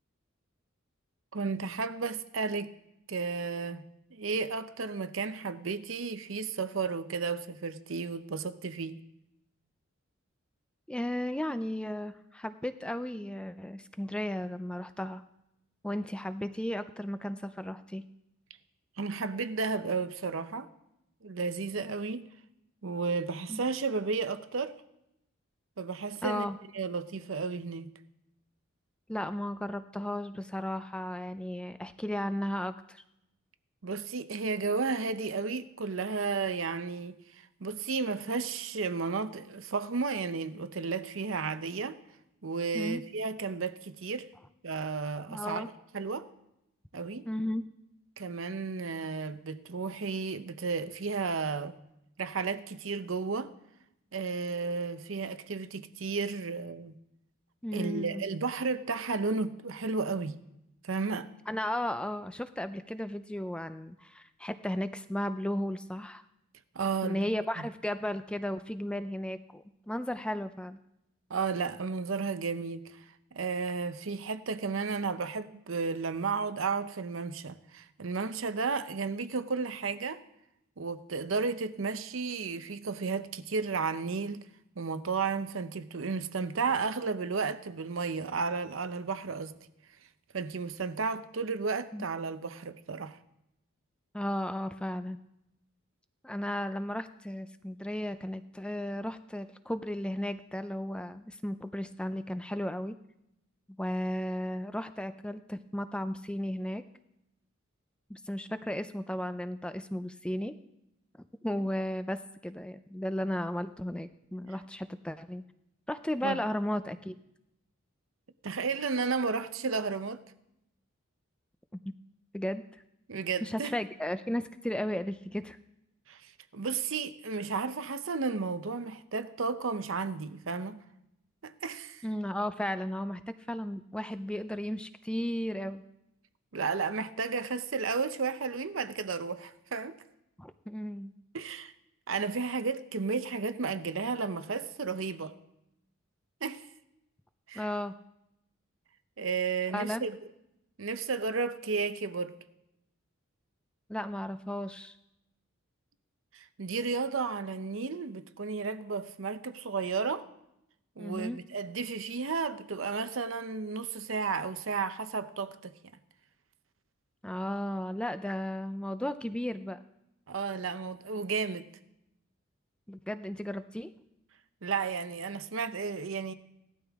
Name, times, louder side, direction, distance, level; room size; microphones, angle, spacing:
voice 1, 1.3-2.7 3.1-3.8 4.1-9.0 19.0-20.7 21.2-22.3 22.8-24.8 25.8-26.5 26.7-27.9 33.8-37.2 37.6-42.0 42.4-44.3 44.6-46.3 46.9-47.3 48.2-51.8 52.2-53.5 54.1-56.9 57.7-60.3 60.8-61.3 66.7-67.7 71.3-73.0 73.3-80.2 80.8-84.5 84.8-89.5 90.3-93.2 116.2-116.4 118.4-120.2 123.1-123.7 126.1-130.8 131.4-132.0 136.5-140.0 141.3-141.7 142.1-145.3 146.4-146.7 147.5-147.7 149.2-150.2 150.8-152.4 156.3-160.2 161.0-165.7 170.3-171.7 174.6-176.3, right 4 dB, 75° right, 0.7 m, -33 dB
voice 2, 10.9-15.2 15.8-18.0 23.5-23.6 26.2-26.6 29.1-33.0 42.7-43.0 45.3-45.7 47.2-47.7 57.6-58.3 61.5-66.2 67.0-70.8 91.9-92.1 94.1-95.2 96.2-103.0 103.8-106.8 108.1-110.5 111.4-115.4 115.9-117.1 122.3-122.6 123.4-125.6 132.0-133.2 133.5-135.8 140.4-141.1 147.5-147.9 149.7-150.1 153.9-154.9 161.0-161.4 167.2-169.8 172.9-173.9, left 1 dB, 5° left, 0.4 m, -34 dB
17.0 x 12.5 x 3.6 m
head